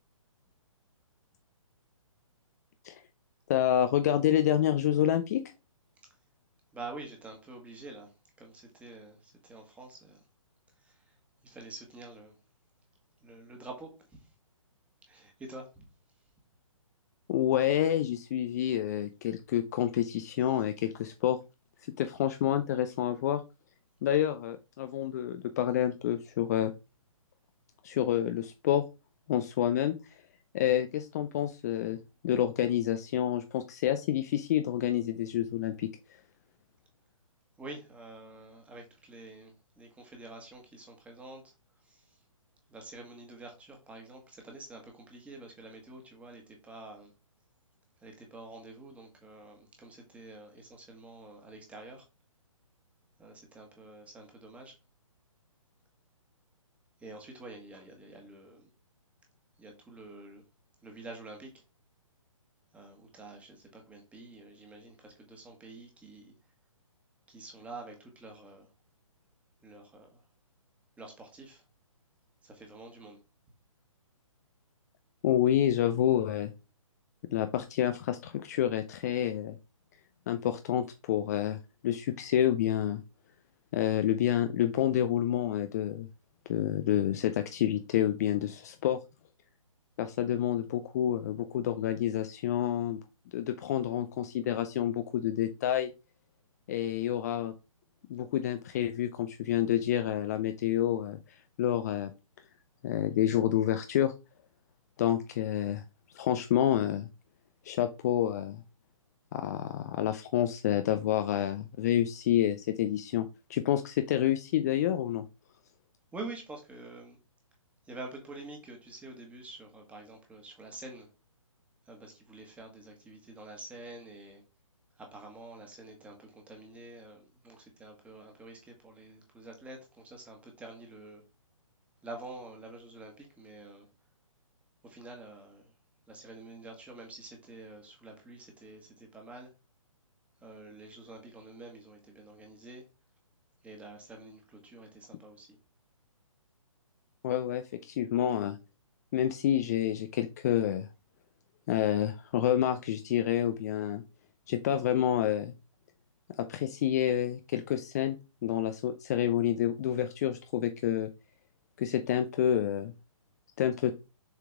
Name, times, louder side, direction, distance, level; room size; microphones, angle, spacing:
voice 1, 3.5-5.4 17.3-21.4 22.0-23.4 24.0-26.7 27.8-28.8 29.3-29.9 30.5-32.0 32.2-35.9 75.2-76.5 77.3-79.6 80.3-81.6 81.8-83.0 83.7-86.1 86.5-89.0 90.0-93.0 93.3-95.9 96.7-97.5 98.1-102.1 102.8-104.1 105.0-105.8 106.1-107.1 107.6-108.6 109.3-115.2 147.2-148.6 149.1-150.9 151.7-154.0 154.5-155.5 156.4-158.2 158.4-161.1 161.8-162.9 163.6-163.9, left 11 dB, 30° left, 0.5 m, -28 dB
voice 2, 6.7-8.1 8.4-10.2 10.8-11.1 11.4-12.3 13.2-14.3 15.1-15.9 37.6-41.5 41.8-42.2 42.7-47.1 48.0-52.1 53.2-54.7 57.0-58.7 59.6-60.4 60.8-61.5 62.7-66.3 67.3-68.7 69.6-70.2 71.0-71.6 72.4-73.2 116.1-117.2 117.9-121.1 121.9-124.4 125.0-131.2 132.0-133.9 134.8-135.7 136.1-139.5 140.4-142.8 143.6-145.5, right 2 dB, 5° right, 1.6 m, -47 dB
6.9 x 4.6 x 3.5 m
figure-of-eight pair, 135°, 18 cm